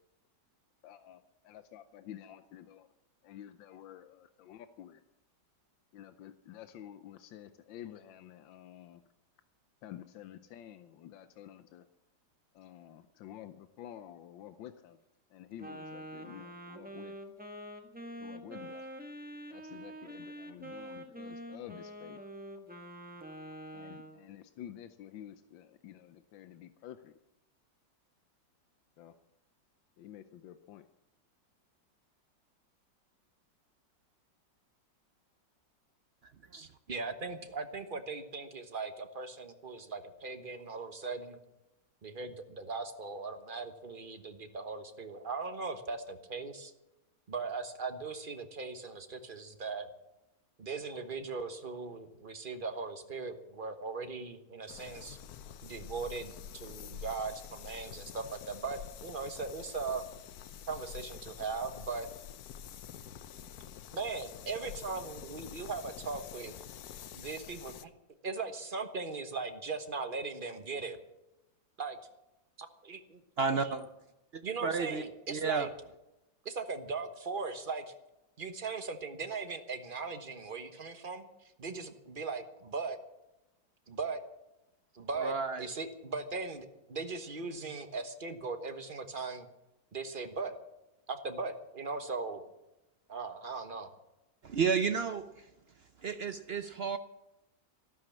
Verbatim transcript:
Uh-uh. And that's why I thought he didn't want you to go and use that word uh, to walk with. You know, because that's what was said to Abraham in um, chapter seventeen, when God told him to um, to walk before him or walk with him. And he was like, you know, walk with, to walk with God. That's exactly what Abraham was doing because of his faith. And, and it's through this where he was, uh, you know, declared to be perfect. So, he made some good points. Yeah, I think I think what they think is like a person who is like a pagan, all of a sudden they hear the gospel, automatically they get the Holy Spirit. I don't know if that's the case, but I, I do see the case in the scriptures that these individuals who received the Holy Spirit were already, in a sense, devoted to God's commands and stuff like that. But you know, it's a it's a conversation to have. But man, every time we you have a talk with these people, it's like something is like just not letting them get it. Like, I know. It's you know crazy. What I'm saying? It's yeah. like it's like a dark forest. Like you tell them something, they're not even acknowledging where you're coming from. They just be like, but, but, but. Right. You see, but then they just using a scapegoat every single time they say but after but. You know, so uh, I don't know. Yeah, you know, it, it's it's hard.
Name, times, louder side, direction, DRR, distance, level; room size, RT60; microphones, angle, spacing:
voice 1, 0.8-2.9 3.2-5.0 5.9-9.0 9.8-11.8 12.5-15.0 15.3-17.1 18.2-18.9 19.5-22.2 23.7-27.1 29.0-29.1 30.0-30.8, left 11 dB, 85° left, 10 dB, 1.5 m, -50 dB
Wind instrument woodwind instrument, 15.6-24.2, equal, 5° right, 1.3 m, -46 dB
voice 2, 36.5-41.4 42.0-46.7 47.3-49.9 50.6-55.2 55.6-60.0 60.7-62.1 63.9-66.5 67.1-67.9 68.2-71.0 71.8-72.0 72.6-73.2 73.5-73.7 74.4-75.7 76.4-77.9 78.4-83.0 83.9-84.2 84.9-85.3 85.6-89.5 89.9-90.5 91.1-92.4 93.1-93.9, right 4 dB, 30° right, 8 dB, 1.3 m, -39 dB
sound 1, 54.7-67.8, left 9 dB, 65° left, 1.1 m, -47 dB
voice 3, 73.4-73.8 74.3-75.0 75.3-75.7 85.2-85.7 94.4-95.3 96.0-97.0, right 5 dB, 70° right, 10 dB, 0.6 m, -31 dB
14.0 x 13.0 x 7.4 m, 0.95 s
omnidirectional pair, 2.0 m